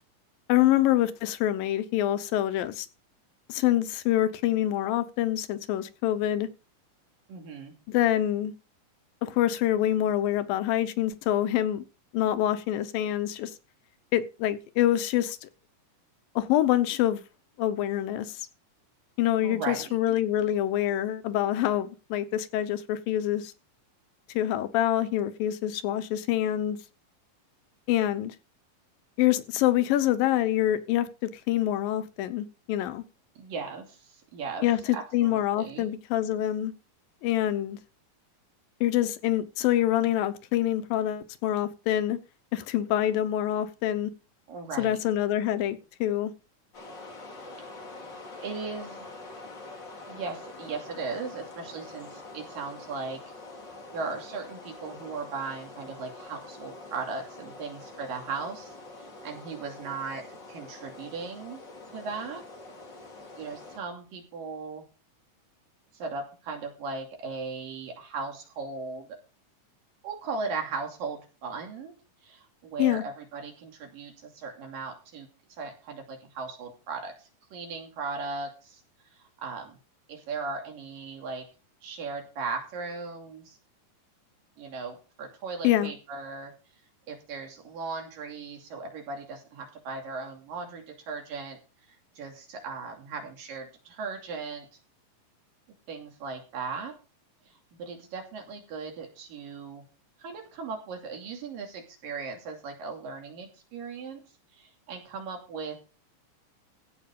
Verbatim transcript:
I remember with this roommate, he also just since we were cleaning more often, since it was COVID, Mhm. then of course we were way more aware about hygiene, so him not washing his hands just it like it was just a whole bunch of awareness. You know, you're just Right. really, really aware about how like this guy just refuses to help out, he refuses to wash his hands, and you're s- so because of that, you're you have to clean more often, you know. Yes. You have Yes, to clean more often absolutely. because of him, and you're just and so you're running out of cleaning products more often, you have to buy them more often, so that's Right. another headache too. It is. Yes, yes, it is, especially since it sounds like there are certain people who are buying kind of like household products and things for the house, and he was not contributing to that. You know, some people set up kind of like a household, we'll call it a household fund, where Yeah, everybody contributes a certain amount to ki- kind of like household products, cleaning products. Um, if there are any like shared bathrooms, you know, for toilet yeah, paper, if there's laundry, so everybody doesn't have to buy their own laundry detergent, just um, having shared detergent, things like that. But it's definitely good to kind of come up with uh, using this experience as like a learning experience and come up with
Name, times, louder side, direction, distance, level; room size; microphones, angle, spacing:
voice 1, 0.5-2.9 3.5-6.5 7.9-8.5 9.2-11.8 12.1-13.5 14.1-15.5 16.4-17.2 17.6-18.5 19.2-23.5 24.3-26.8 27.9-28.3 29.2-33.0 34.6-36.7 37.2-37.8 38.8-42.2 42.5-44.1 44.8-46.3 72.8-73.0 85.6-85.9, left 12 dB, 90° left, 2.7 m, -26 dB
voice 2, 7.3-7.7 19.4-20.0 33.4-34.7 34.9-35.9 44.5-45.0 48.4-49.1 50.1-53.2 53.9-58.7 59.2-61.6 61.9-62.4 63.4-64.8 65.9-69.1 70.0-71.9 72.2-75.3 75.6-78.8 79.2-79.8 80.1-81.4 81.8-83.6 84.6-86.5 87.1-91.6 92.2-94.7 95.9-96.9 97.8-99.8 100.2-104.2 104.5-105.8, right 4 dB, 75° right, 4.4 m, -37 dB
sound 1, 46.7-63.8, left 2 dB, 35° left, 2.9 m, -45 dB
15.5 x 5.7 x 5.4 m
omnidirectional pair, 3.9 m